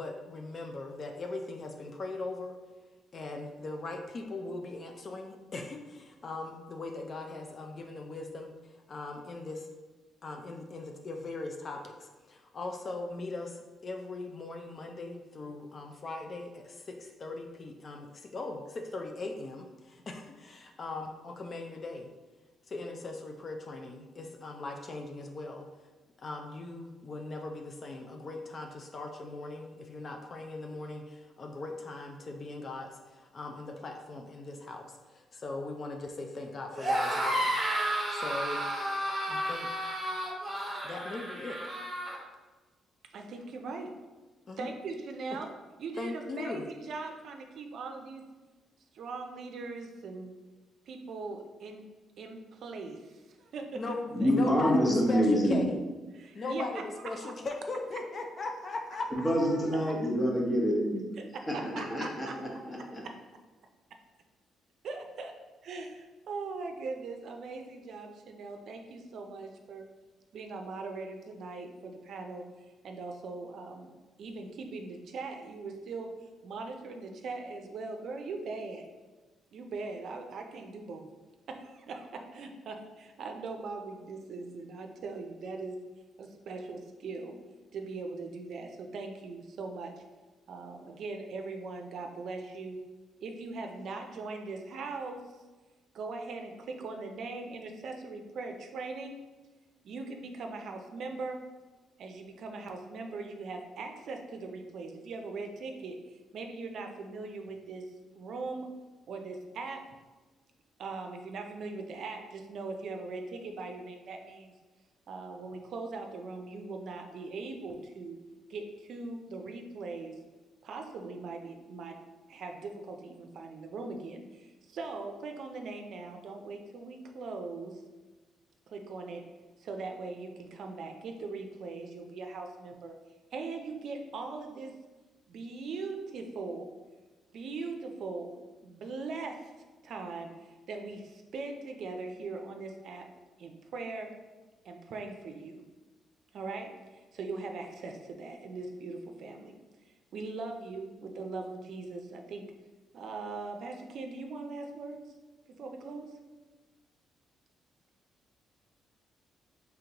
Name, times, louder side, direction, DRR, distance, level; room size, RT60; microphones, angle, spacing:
voice 1, 0.0-2.6 3.1-9.7 10.2-22.1 22.7-25.7 26.2-37.5 38.1-38.7 39.2-40.0 40.8-41.6 44.5-44.7 46.0-46.6 53.8-54.0 54.3-55.8 56.3-59.9, left 2 dB, 45° left, 3 dB, 0.4 m, -39 dB
sound 1, 36.7-42.2, right 1 dB, 20° right, 1.0 m, -32 dB
voice 2, 43.1-43.9 44.6-45.5 45.8-48.2 48.9-50.3 50.9-51.8 52.2-53.9 54.2-54.3 56.1-56.6 57.0-57.3 61.2-62.4 63.0-63.1 64.8-65.3 65.6-69.8 70.3-72.5 72.8-73.9 74.2-76.1 76.4-78.9 79.5-81.1 81.5-85.8 86.2-87.3 87.7-89.9 90.5-92.8 93.2-95.2 95.9-99.1 99.8-101.4 102.0-107.9 108.2-108.7 109.1-109.8 110.8-114.5 115.1-118.2 118.5-120.2 120.6-122.0 122.3-127.8 128.7-129.2 129.6-132.9 133.3-134.7 135.3-136.7 137.3-138.3 138.6-139.5 139.8-143.1 143.4-144.1 144.6-145.6 146.3-149.5 150.1-152.5 152.9-155.0 155.6-156.1, right 3 dB, 65° right, 4 dB, 0.4 m, -40 dB
voice 3, 54.1-55.6 59.2-61.0 61.5-63.0, equal, 20° left, -2 dB, 1.0 m, -27 dB
3.7 x 3.3 x 2.8 m, 1.2 s
cardioid pair, 90°, 0 cm